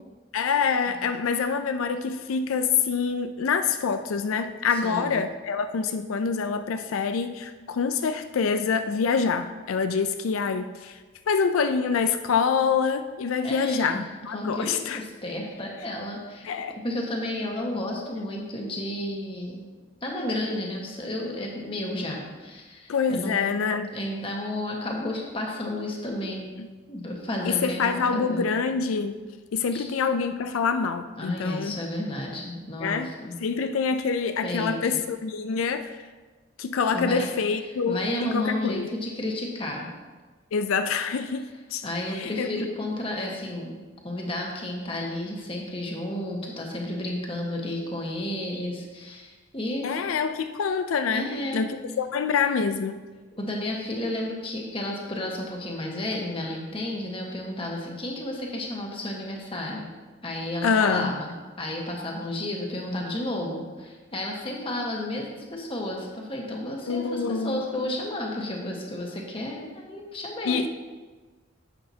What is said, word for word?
É, é- mas é uma memória que fica assim nas fotos, né? Agora, Sim. ela com cinco anos, ela prefere com certeza viajar. Ela diz que ai, faz um pulinho na escola e vai viajar. Ela Ela que gosta. esperta, ela. Porque eu também eu não gosto muito de nada grande, né? Eu, é meu já. Eu Pois é, não, né? então acabou passando isso também, E fazendo você faz ela algo fazer. grande e sempre tem alguém para falar mal. Ah, é, Então, isso é verdade. né? Nossa, Sempre tem aquele, aquela tem. pessoinha que coloca Vai, defeito vai em arrumar qualquer um jeito coisa. de criticar. Exatamente. Aí eu prefiro contra, assim, convidar quem tá ali sempre junto, tá sempre brincando ali com eles. E É, é o que conta, né? É o que é, precisa lembrar mesmo. o da minha filha, eu lembro que, porque ela, por ela ser um pouquinho mais velha, ela entende, né? Eu perguntava assim, quem que você quer chamar pro seu aniversário? Aí ela Ah, falava. Aí eu passava uns dias, eu perguntava de novo. Aí ela sempre falava as mesmas pessoas. Eu falei, então vão ser essas pessoas que eu vou chamar, porque se você quer, aí chamei. e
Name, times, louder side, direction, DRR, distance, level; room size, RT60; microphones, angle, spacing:
voice 1, 0.3-11.0 11.3-15.0 16.4-16.7 22.9-23.9 26.6-26.7 27.5-29.2 29.5-31.8 32.8-33.1 33.4-36.0 36.6-38.9 40.5-41.9 42.1-42.7 49.8-51.7 52.0-53.0 60.6-61.1 66.9-67.6 70.5-70.7, left 5 dB, 90° left, 8 dB, 0.4 m, -26 dB
voice 2, 4.8-5.2 13.4-14.0 14.3-16.5 16.8-19.6 20.0-23.5 23.9-26.5 26.9-28.5 29.7-29.9 31.2-33.4 34.4-35.0 36.9-37.2 37.9-39.9 41.8-43.8 44.0-49.9 51.1-51.7 53.4-59.9 60.2-70.6, left 1 dB, 25° left, -1 dB, 1.3 m, -32 dB
10.5 x 7.8 x 2.8 m, 1.3 s
head